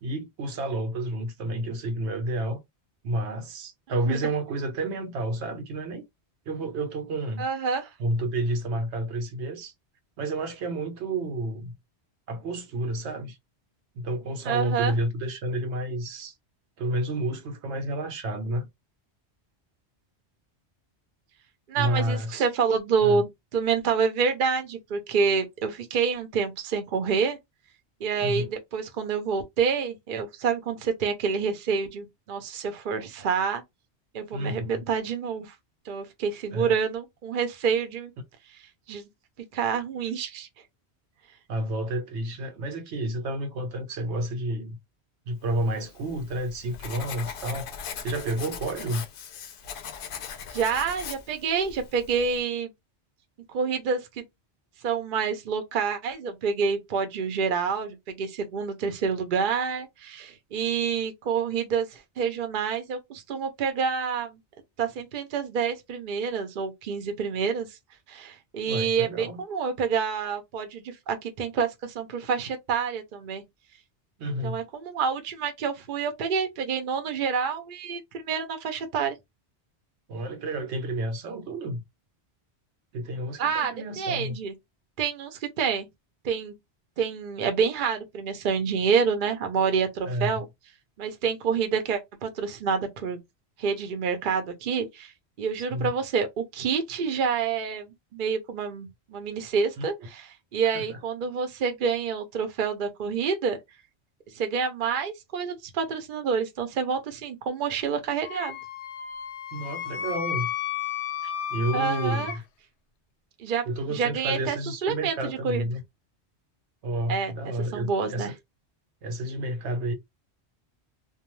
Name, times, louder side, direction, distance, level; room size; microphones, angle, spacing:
voice 1, 0.0-2.6 3.0-6.1 6.5-7.5 8.0-9.7 10.2-11.7 12.3-13.4 13.9-16.3 16.8-18.7 21.7-22.5 23.0-23.2 28.2-28.5 34.3-34.8 36.5-36.7 41.5-44.8 45.3-47.7 48.0-49.0 68.7-69.4 74.2-74.6 80.1-81.8 82.9-84.4 90.0-90.4 95.5-95.9 99.8-99.9 100.7-101.0 109.5-110.5 111.5-112.4 113.7-115.8 116.8-118.4 119.0-119.9, right 1 dB, 80° right, 0.9 m, -30 dB
voice 2, 7.4-7.9 14.4-14.9 21.7-27.4 28.0-33.6 34.1-35.5 35.9-38.1 38.9-39.1 39.5-40.5 50.5-52.7 53.5-54.2 54.8-64.4 64.8-67.8 68.1-73.4 74.4-79.2 83.4-84.5 85.0-85.9 86.2-86.5 87.0-90.5 91.0-93.2 93.6-95.1 95.4-103.6 104.3-108.6 111.7-112.3 113.4-113.6 113.9-114.6 114.8-115.7 117.1-118.3, right 6 dB, 55° right, 0.7 m, -28 dB
Writing, 45.7-52.4, left 7 dB, 60° left, 0.6 m, -40 dB
Wind instrument woodwind instrument, 108.2-112.4, left 10 dB, 90° left, 0.9 m, -33 dB
2.3 x 2.3 x 3.0 m
omnidirectional pair, 1.1 m